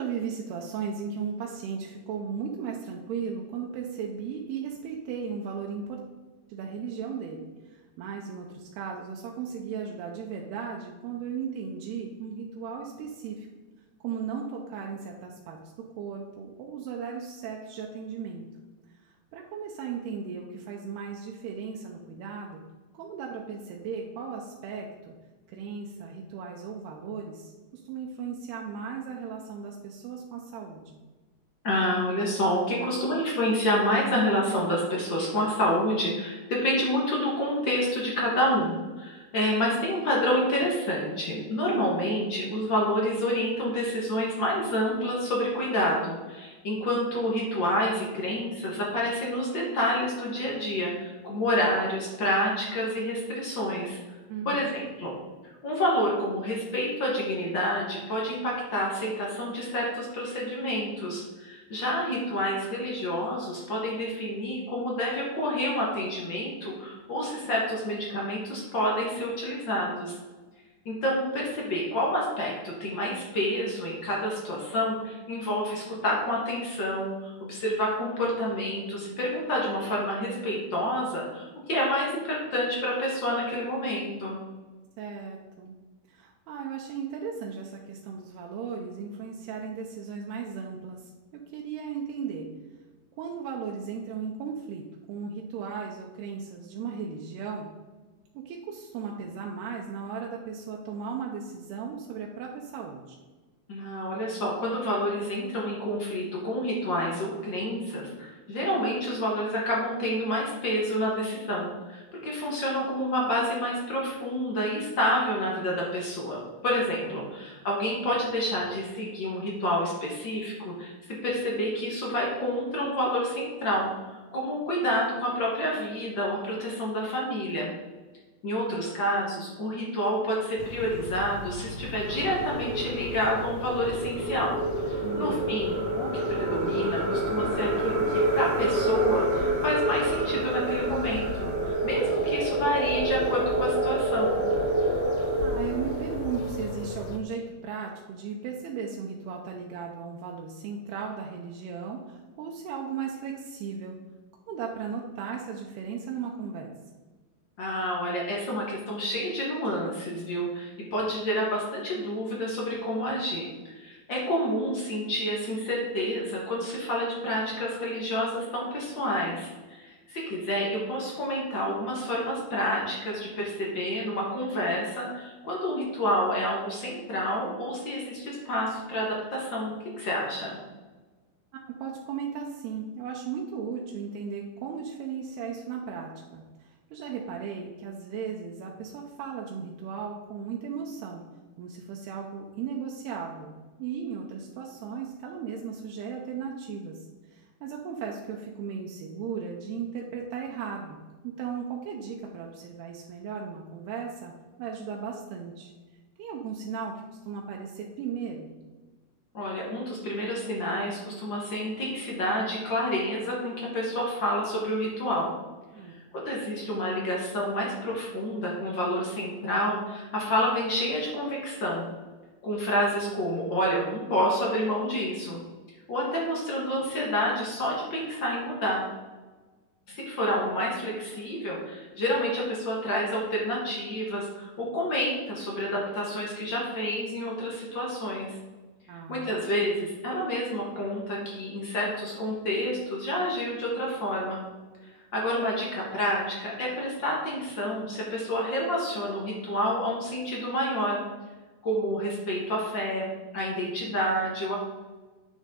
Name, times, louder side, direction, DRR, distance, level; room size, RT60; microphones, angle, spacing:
voice 1, 0.0-6.0 6.5-13.5 14.0-18.4 19.0-22.6 23.0-25.1 25.5-31.0 54.3-54.7 85.0-85.8 86.1-92.5 93.2-97.7 98.3-103.2 117.0-117.3 135.0-135.6 145.4-154.0 154.5-156.7 181.5-191.2 191.6-197.0 197.3-201.0 201.2-204.3 204.6-205.7 206.2-208.6 215.7-216.0 238.9-239.2, right 6 dB, 90° right, 0 dB, 2.8 m, -36 dB
voice 2, 31.6-54.0 54.4-55.2 55.4-70.2 70.8-84.4 103.7-127.7 128.4-134.6 134.8-144.4 157.6-163.5 163.7-180.6 209.3-215.3 215.9-221.8 222.4-225.4 225.9-228.8 229.9-238.4 238.9-244.4 245.1-251.0 251.6-254.6, equal, 50° left, -3 dB, 1.4 m, -29 dB
sound 1, 130.6-147.2, left 5 dB, 85° left, 2.0 m, -39 dB
sound 2, 132.0-147.2, right 2 dB, 55° right, 3.3 m, -28 dB
9.4 x 6.4 x 3.8 m, 1.3 s
omnidirectional pair, 4.6 m